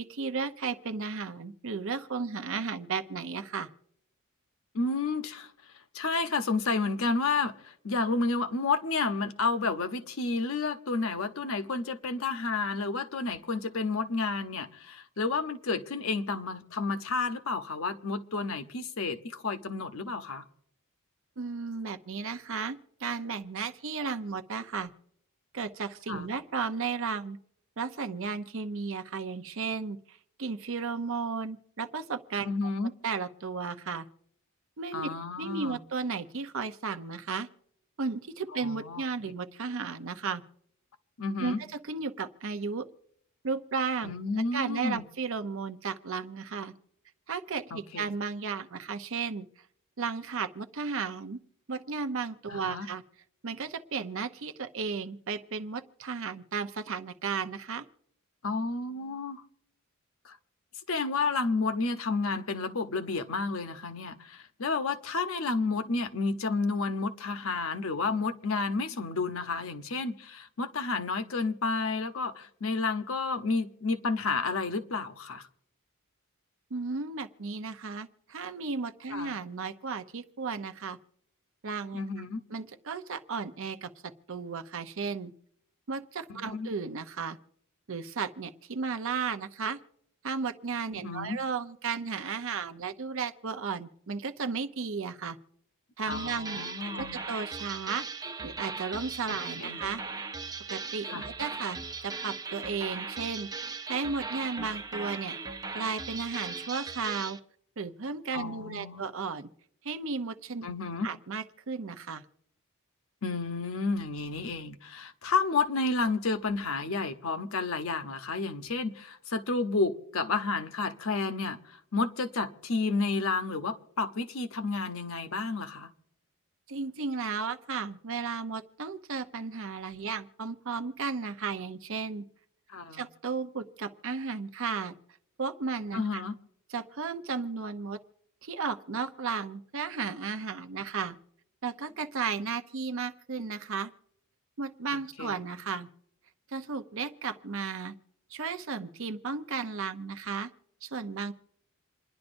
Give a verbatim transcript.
วิธีเลือกใครเป็นทหารหรือเลือกคนหาอาหารแบบไหนอะค่ะอืมชใช่ค่ะสงสัยเหมือนกันว่าอยากรู้เหมือนกันว่ามดเนี่ยมันเอาแบบว่าวิธีเลือกตัวไหนว่าตัวไหนควรจะเป็นทหารหรือว่าตัวไหนควรจะเป็นมดงานเนี่ยหรือว่ามันเกิดขึ้นเองตามมธรรมชาติหรือเปล่าคะว่ามดตัวไหนพิเศษที่คอยกำหนดหรือเปล่าคะอืมแบบนี้นะคะการแบ่งหน้าที่รังมดอะค่ะเกิดจากสิ่งแวค่ะดล้อมในรังและสัญญาณเคมีอะค่ะอย่างเช่นกลิ่นฟีโรโมนและประสบการณ์ขออือฮึงมดแต่ละตัวค่ะไม่อ๋มีไม่มีอมดตัวไหนที่คอยสั่งนะคะคนที่จะอ๋เป็นมดงานหอรือมดทหารนะคะอือฮึมันก็จะขึ้นอยู่กับอายุรูปร่างอืและการได้รับฟีมโรโมนจากรังอะค่ะถ้าเกิดเหโอเคตุการณ์บางอย่างนะคะเช่นรังขาดมดทหารมดงานบางตัวอะค่ะ อะฮะ มันก็จะเปลี่ยนหน้าที่ตัวเองไปเป็นมดทหารตามสถานการณ์นะคะ อ๋อแสดงว่ารังมดเนี่ยทำงานเป็นระบบระเบียบมากเลยนะคะเนี่ยแล้วแบบว่าถ้าในรังมดเนี่ยมีจำนวนมดทหารหรือว่ามดงานไม่สมดุลนะคะอย่างเช่นมดทหารน้อยเกินไปแล้วก็ในรังก็มีมีปัญหาอะไรหรือเปล่าคะอืมแบบนี้นะคะ ถ้ามีมดทหารค่ะน้อยกว่าที่ควรนะคะรังอะค่ะอือฮึมันจะก็จะอ่อนแอกับศัตรูอะค่ะเช่นมดจากอืรังอื่นมนะคะหรือสัตว์เนี่ยที่มาล่านะคะถ้ามดงานเนี่ยอือฮึน้อยลงการหาอาหารและดูแลตัวอ่อนมันก็จะไม่ดีอะค่ะทั้งอ๋รังเนี่ยอก็จะโตช้าหรืออาจจะล่มสลายนะคะปกติมดค่ะอะค่ะจะปรับตัวเองเช่นใช้มดงานบางตัวเนี่ย กลายเป็นอาหารชั่วคราวหรือเพิ่มกาอ๋รดูแลตัวออ่อนให้มีมดชนิดอือฮึ ที่ขาดมากขึ้นนะคะ อืมอย่างงี้นี่เองถ้ามดในรังเจอปัญหาใหญ่พร้อมกันหลายอย่างล่ะคะอย่างเช่นศัตรูบุกกับอาหารขาดแคลนเนี่ยมดจะจัดทีมในรังหรือว่าปรับวิธีทำงานยังไงบ้างล่ะคะจริงๆแล้วอะค่ะเวลามดต้องเจอปัญหาหลายอย่างพร้อมๆกันน่ะค่ะอย่างเช่นค่ะศัตรูบุกกับอาหารขาดพวกมันน่ะค่ะอะฮะจะเพิ่มจำนวนมดที่ออกนอกรังเพื่อหาอาหารน่ะค่ะแล้วก็กระจายหน้าที่มากขึ้นนะคะมดโอเคบางส่วนน่ะค่ะจะถูกเรียกกลับมาช่วยเสริมทีมป้องกันรังนะคะส่วนบาง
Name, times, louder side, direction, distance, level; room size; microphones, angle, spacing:
voice 1, 0.0-3.7 21.4-24.9 25.5-27.4 27.8-32.7 33.0-34.1 34.8-35.1 35.4-37.5 38.0-40.4 41.4-42.8 43.4-44.1 44.5-46.7 47.3-49.5 50.0-51.4 51.7-53.0 53.4-57.9 76.7-81.0 81.6-82.0 82.5-85.3 85.9-87.4 87.9-89.8 90.2-95.4 96.0-98.0 98.4-100.0 100.7-105.3 105.7-107.4 107.8-109.5 109.8-110.7 111.0-112.2 126.7-132.2 132.9-134.9 135.4-136.2 136.7-138.0 138.4-141.2 141.6-143.9 144.6-145.9 146.5-147.9 148.3-150.5 150.8-151.3, right 5 dB, 60° right, 0.7 m, -34 dB
voice 2, 4.7-5.5 5.9-20.5 26.1-26.3 32.4-32.9 34.9-35.8 38.5-39.0 41.2-41.6 44.0-45.0 47.7-48.1 52.5-52.9 58.4-59.4 60.2-60.4 60.9-75.5 79.1-79.4 81.9-82.4 86.3-86.7 91.0-91.4 96.1-97.2 99.3-99.8 101.1-101.3 108.3-109.1 110.6-111.1 113.2-125.9 132.7-133.1 135.9-136.3 145.2-145.4, left 4 dB, 65° left, 0.9 m, -31 dB
sound 1, 96.1-107.4, right 4 dB, 15° right, 0.5 m, -38 dB
28.0 x 10.5 x 2.6 m
head